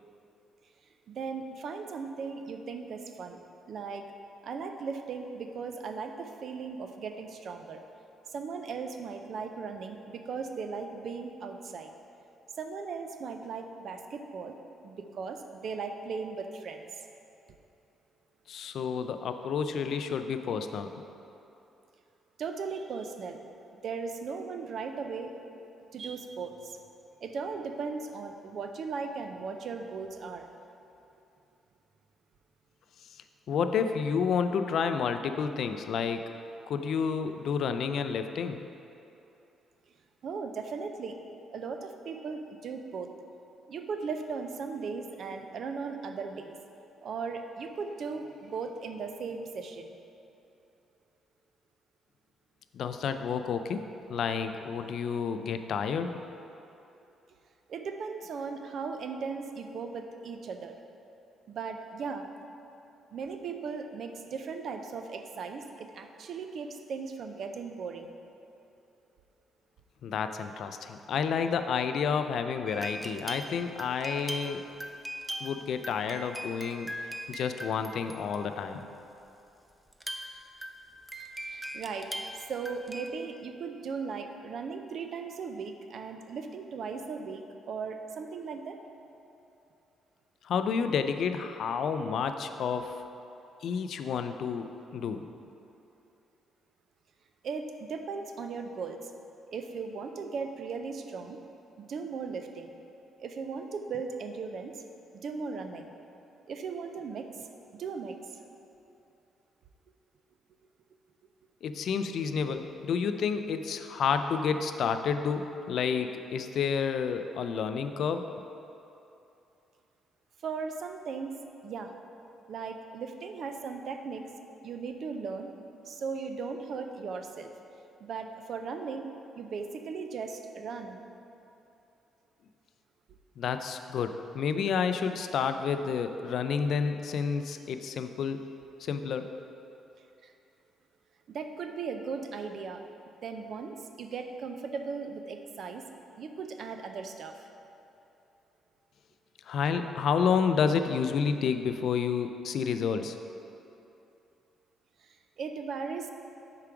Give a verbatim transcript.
Then find something you think is fun. Like, I like lifting because I like the feeling of getting stronger. Someone else might like running because they like being outside. Someone else might like basketball because they like playing with friends. So the approach really should be personal. Totally personal. There is no one right away to do sports. It all depends on what you like and what your goals are. What if you want to try multiple things? Like, could you do running and lifting? Oh, definitely. A lot of people do both. You could lift on some days and run on other days, or you could do both in the same session. Does that work okay? Like, would you get tired? It depends on how intense you go with each other. But yeah, many people mix different types of exercise. It actually keeps things from getting boring. That's interesting. I like the idea of having variety. I think I would get tired of doing just one thing all the time. Right, so maybe you could do like running three times a week and lifting twice a week or something like that. How do you dedicate how much of each one to do? It depends on your goals. If you want to get really strong, do more lifting. If you want to build endurance, do more running. If you want a mix, do a mix. It seems reasonable. Do you think it's hard to get started though? Like, is there a learning curve? For some things, yeah, like lifting has some techniques you need to learn so you don't hurt yourself. But for running, you basically just run. That's good. Maybe I should start with uh, running then since it's simple, simpler. That could be a good idea. Then, once you get comfortable with exercise, you could add other stuff. How, how long does it usually take before you see results? It varies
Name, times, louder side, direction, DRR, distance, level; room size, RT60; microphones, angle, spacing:
voice 1, 1.1-3.4 3.7-4.1 4.4-7.8 8.3-11.9 12.5-14.6 14.8-16.9 22.4-23.4 23.8-25.3 25.9-26.8 27.2-30.5 40.2-41.2 41.5-43.1 43.7-46.6 47.0-50.0 57.7-60.8 61.5-62.3 63.1-68.1 81.4-82.1 82.5-88.8 97.4-99.1 99.5-101.4 101.8-102.7 103.2-104.8 105.2-105.9 106.5-107.3 107.7-108.2 120.4-121.3 121.6-121.9 122.5-124.3 124.6-125.5 125.8-127.5 128.0-129.1 129.4-131.0 140.2-140.3 141.3-142.8 143.2-145.9 146.2-147.5 155.0-156.1, right 5 dB, 60° right, 6 dB, 0.5 m, -37 dB
voice 2, 18.5-20.9 33.1-36.2 36.7-38.6 52.7-53.8 54.1-56.1 70.0-74.7 75.4-78.8 90.4-93.0 93.6-95.3 111.6-118.3 133.4-138.4 138.8-139.3 149.5-153.2, left 6 dB, 70° left, 8 dB, 0.3 m, -30 dB
sound 1, 72.7-79.0 79.9-83.1, right 1 dB, 10° right, 0.5 m, -40 dB
4.9 x 4.7 x 5.8 m, 2.8 s
cardioid pair, 90°, 0 cm